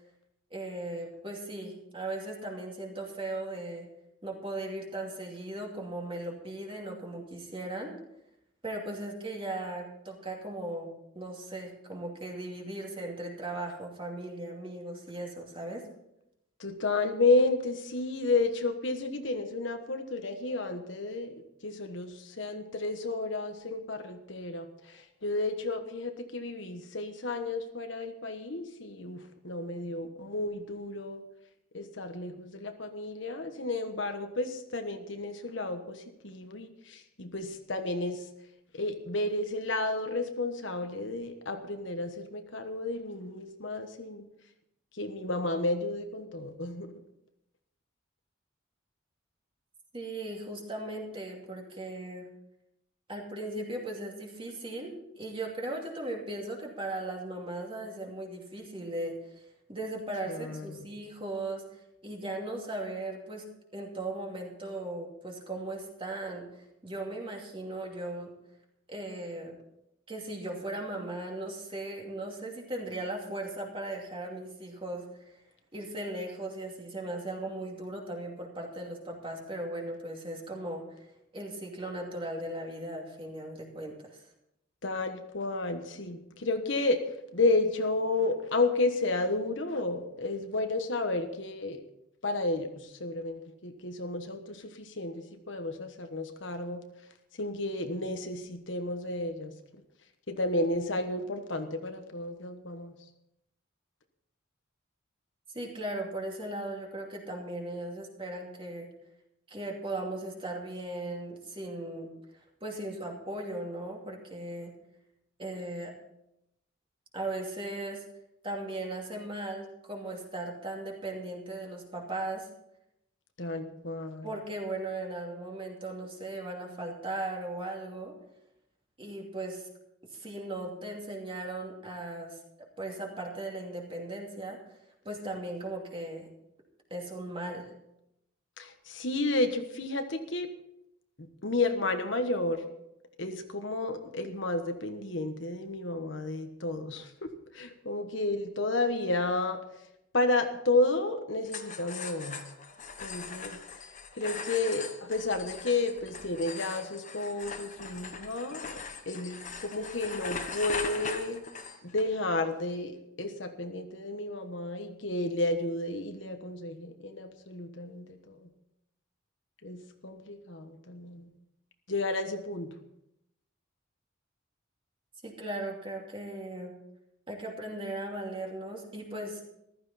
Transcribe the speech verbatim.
Eh, pues sí, a veces también siento feo de no poder ir tan seguido como me lo piden o como quisieran, pero pues es que ya toca como, no sé, como que dividirse entre trabajo, familia, amigos y eso, ¿sabes? Totalmente, sí. De hecho, pienso que tienes una fortuna gigante de que solo sean tres horas en carretera. Yo, de hecho, fíjate que viví seis años fuera del país y, uf, no, me dio muy duro estar lejos de la familia. Sin embargo, pues también tiene su lado positivo y, y pues también es eh, ver ese lado responsable de aprender a hacerme cargo de mí misma sin que mi mamá me ayude con todo. Sí, justamente, porque al principio pues es difícil y yo creo, yo también pienso que para las mamás ha de ser muy difícil de, de separarse de Claro. sus hijos y ya no saber pues en todo momento pues cómo están. Yo me imagino yo eh, que si yo fuera mamá, no sé, no sé si tendría la fuerza para dejar a mis hijos irse lejos y así se me hace algo muy duro también por parte de los papás, pero bueno, pues es como el ciclo natural de la vida al final de cuentas. Tal cual, sí. Creo que, de hecho, aunque sea duro, es bueno saber que para ellos, seguramente, que, que somos autosuficientes y podemos hacernos cargo sin que necesitemos de ellas, que, que también es algo importante para todas las mamás. Sí, claro, por ese lado yo creo que también ellos esperan que, que podamos estar bien sin, pues sin su apoyo, ¿no? Porque eh, a veces también hace mal como estar tan dependiente de los papás Tal cual. porque bueno, en algún momento, no sé, van a faltar o algo, y pues si no te enseñaron a, pues esa parte de la independencia, pues también como que es un mal. Sí, de hecho, fíjate que mi hermano mayor es como el más dependiente de mi mamá de todos. Como que él todavía, para todo necesita mi mamá. Entonces, creo que a pesar de que pues tiene ya a su esposo, su hija, él como que no puede dejar de estar pendiente de mi mamá y que le ayude y le aconseje en absolutamente todo. Es complicado también llegar a ese punto. Sí, claro, creo que hay que aprender a valernos y pues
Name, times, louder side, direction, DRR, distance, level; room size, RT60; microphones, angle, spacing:
voice 1, 0.5-3.9 4.2-8.0 8.6-15.9 49.9-52.3 53.1-63.4 63.7-68.3 68.9-69.6 70.1-75.4 75.7-80.9 81.3-84.2 105.5-108.9 109.5-112.1 112.6-114.7 115.4-115.9 117.1-118.0 118.4-122.5 124.2-128.1 129.0-129.7 130.1-132.4 132.8-134.6 135.0-136.3 136.9-137.7 175.2-176.7 177.3-179.4, right 1 dB, 25° right, 0 dB, 2.6 m, -38 dB
voice 2, 16.6-31.2 31.7-38.2 38.7-44.3 44.9-47.0 60.3-60.9 84.8-87.0 87.3-91.8 92.2-96.8 97.4-99.6 100.3-103.0 123.4-124.3 138.6-140.5 141.2-142.7 143.2-149.6 150.1-152.4 153.0-153.6 154.2-161.4 161.9-168.5 169.6-171.3 171.9-172.7, left 2 dB, 65° left, 7 dB, 1.3 m, -32 dB
sound 1, 151.5-162.0, left 5 dB, 40° left, 1.2 m, -40 dB
14.5 x 13.0 x 4.2 m, 0.83 s
head